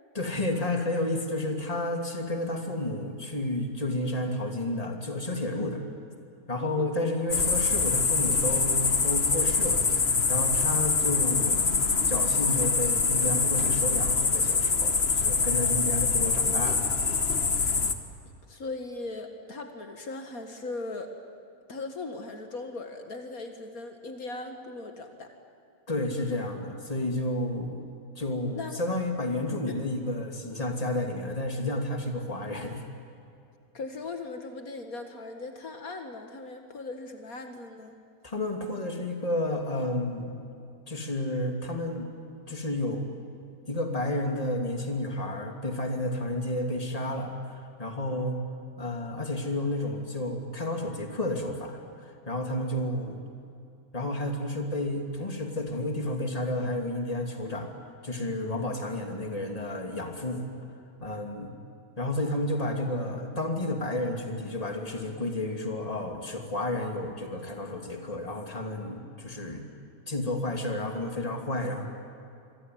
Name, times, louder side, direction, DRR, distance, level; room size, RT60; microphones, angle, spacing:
voice 1, 0.1-5.8 6.5-11.7 12.1-16.9 25.9-27.8 28.2-32.8 38.2-40.4 40.9-42.1 42.5-43.1 43.7-48.4 48.8-53.2 53.9-57.7 58.0-60.5 61.0-61.5 62.0-69.6 70.1-71.9, left 1 dB, 25° left, 3 dB, 2.9 m, -31 dB
sound 1, 7.3-17.9, left 5 dB, 45° left, 1.7 m, -25 dB
voice 2, 18.5-21.1 21.7-25.3 28.5-28.8 29.7-29.8 33.7-37.9 52.6-52.8, left 3 dB, 70° left, 5 dB, 2.3 m, -39 dB
26.5 x 23.5 x 9.5 m, 2.5 s
omnidirectional pair, 1.6 m